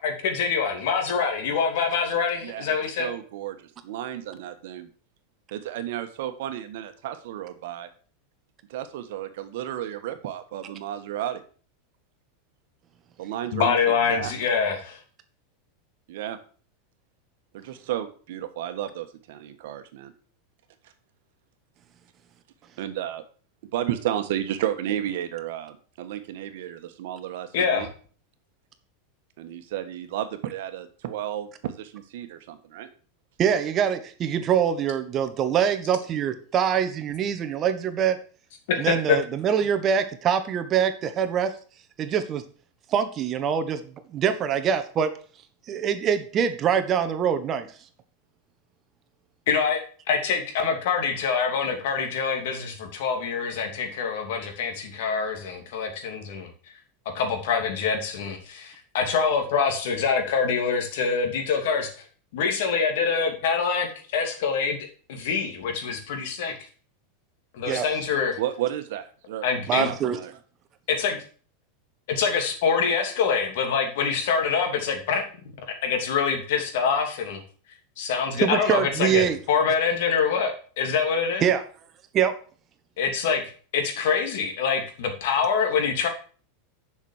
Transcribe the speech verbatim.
All right, continue on. Maserati. You walk by Maserati? Yeah, is that what he said? So gorgeous. Lines on that thing. It's, and you know, it's so funny. And then a Tesla rode by. Tesla's like a literally a ripoff of the Maserati. The lines are body lines, yeah. Yeah. They're just so beautiful. I love those Italian cars, man. And uh, Bud was telling us that he just drove an Aviator, uh, a Lincoln Aviator, the small little S U V. Yeah. And he said he loved it, but it had a twelve position seat or something, right? Yeah, you got to you control your the, the legs up to your thighs and your knees when your legs are bent, and then the, the middle of your back, the top of your back, the headrest. It just was funky, you know, just different, I guess. But it, it did drive down the road nice. You know, I, I take I'm a car detailer. I've owned a car detailing business for twelve years. I take care of a bunch of fancy cars and collections and a couple private jets, and I travel across to exotic car dealers to detail cars. Recently, I did a Cadillac Escalade V, which was pretty sick. Those yeah. things are. What What is that? Monster. It's like it's like a sporty Escalade, but like when you start it up, it's like like it's really pissed off and sounds good. I don't know if it's like a Corvette engine or what. Is that what it is? Yeah. Yep. It's like it's crazy. Like the power when you try.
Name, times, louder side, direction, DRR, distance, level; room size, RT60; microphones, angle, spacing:
voice 1, 0.0-3.1 13.5-15.0 27.5-27.9 38.7-39.2 49.5-49.8 50.1-56.5 57.1-62.1 62.3-64.8 65.1-66.5 67.5-68.4 69.4-69.9 70.9-71.2 72.1-75.2 75.8-77.4 78.0-81.4 83.0-86.1, left 6 dB, 70° left, 5 dB, 2.7 m, -25 dB
voice 2, 2.4-4.9 5.5-7.9 8.7-11.4 13.2-13.8 14.1-14.3 16.1-16.4 17.5-20.1 20.8-20.9 22.8-23.2 23.7-27.9 29.4-32.9 68.4-69.4 69.7-70.4, right 11 dB, 70° right, 8 dB, 1.4 m, -32 dB
voice 3, 33.4-38.2 38.8-41.5 42.0-42.4 42.9-43.8 44.1-45.1 45.7-47.7 67.7-67.8 69.7-70.2 78.4-79.4 81.4-81.6 82.1-82.3, right 8 dB, 30° right, 9 dB, 1.2 m, -24 dB
7.3 x 6.2 x 7.3 m, 0.42 s
supercardioid pair, 140°, 0 cm